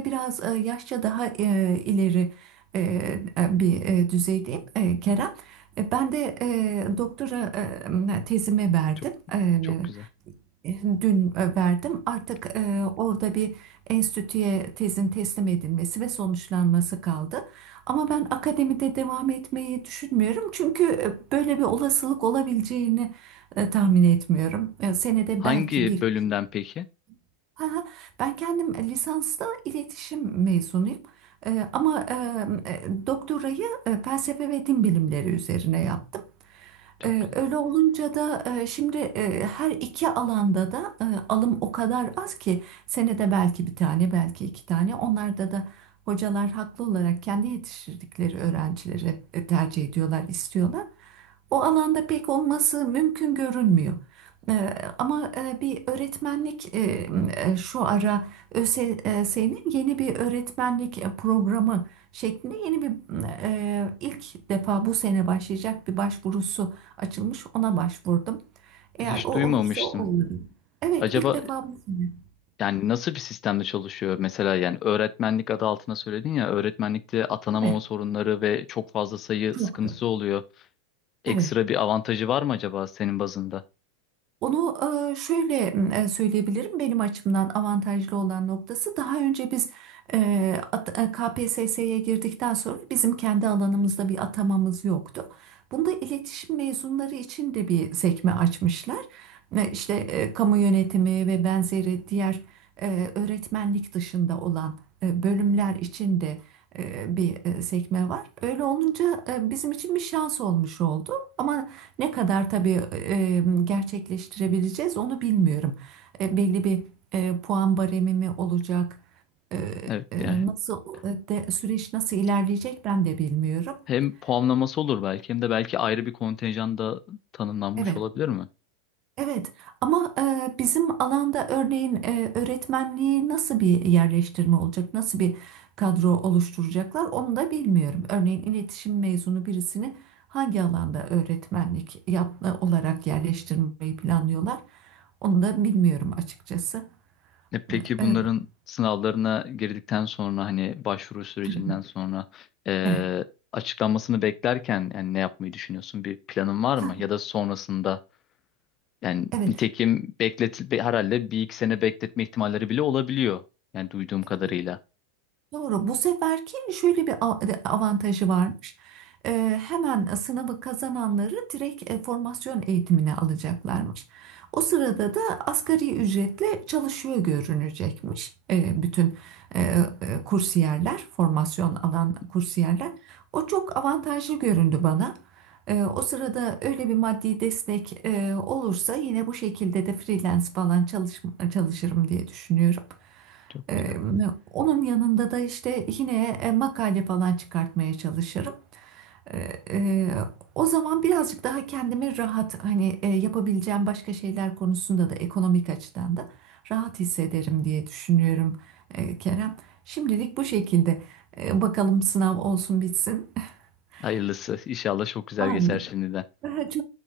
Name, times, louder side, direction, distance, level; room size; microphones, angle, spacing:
voice 1, 0.0-2.4 2.7-9.9 10.3-10.4 10.6-26.0 27.6-31.0 31.4-36.2 36.6-36.7 37.0-45.7 46.1-50.9 51.5-54.0 54.5-61.9 62.1-68.4 69.0-70.5 70.8-72.2 77.6-77.7 79.6-79.9 81.3-81.5 84.4-95.3 95.7-102.4 102.8-104.8 105.0-106.4 106.7-119.0 119.5-123.8 127.8-128.0 129.2-140.0 140.3-144.6 145.2-146.9 147.7-148.2 151.4-151.8 152.8-153.1 156.8-156.9 159.3-159.6 165.5-185.2 185.7-192.8 193.3-193.4 193.7-198.6 198.8-206.3 206.6-208.6 208.9-211.1 211.4-213.5 213.9-214.1 215.4-215.8 216.4-216.8, right 8 dB, 35° right, 1.3 m, -26 dB
voice 2, 25.4-26.9 37.0-37.1 69.0-70.1 71.0-71.5 72.6-80.4 81.2-83.6 119.9-120.4 123.9-128.5 147.5-148.4 148.7-153.2 153.5-158.0 159.0-163.4 163.7-164.8 193.5-193.6 214.0-216.2, left 10 dB, 30° left, 0.5 m, -27 dB
7.1 x 6.8 x 2.5 m
figure-of-eight pair, 90°, 0 cm